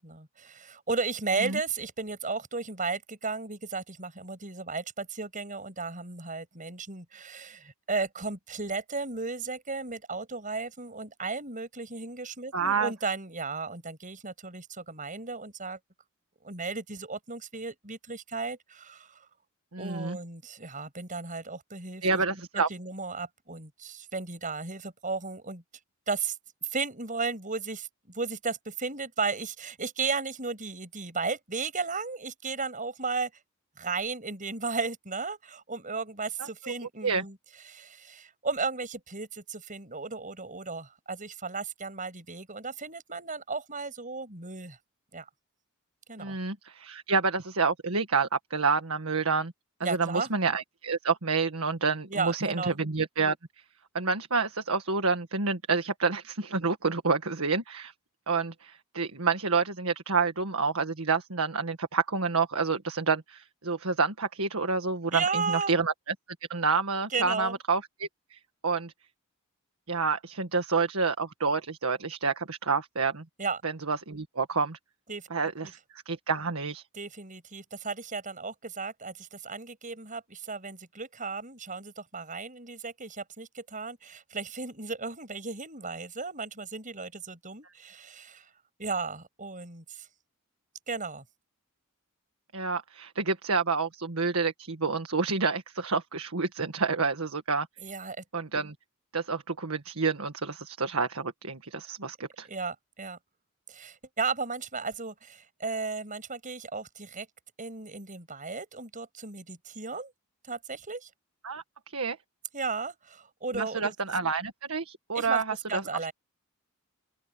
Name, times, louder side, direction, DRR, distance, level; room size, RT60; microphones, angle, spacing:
voice 1, 0.0-15.8 16.4-19.3 19.8-22.1 22.5-25.6 26.1-26.4 26.7-27.9 28.1-33.3 33.8-37.4 37.7-44.8 45.1-45.3 46.1-46.4 49.8-50.3 52.1-52.8 65.1-65.7 67.1-67.6 73.4-73.6 75.1-75.3 75.6-75.7 76.9-88.5 88.8-90.1 90.9-91.2 97.8-98.2 102.4-103.2 103.7-107.3 107.6-110.1 110.4-111.1 112.5-113.9 115.1-115.4 115.7-116.1, right 4 dB, 35° right, 7.0 m, -34 dB
voice 2, 12.5-12.9 19.7-20.2 22.0-22.7 36.4-37.2 46.2-49.5 49.8-53.4 53.9-57.9 58.3-65.9 66.5-68.9 69.9-73.2 73.6-74.8 75.3-76.8 92.5-97.7 98.3-98.7 99.1-102.5 111.4-111.6 111.9-112.2 113.5-115.8, right 4 dB, 70° right, 1.7 m, -28 dB
open air
head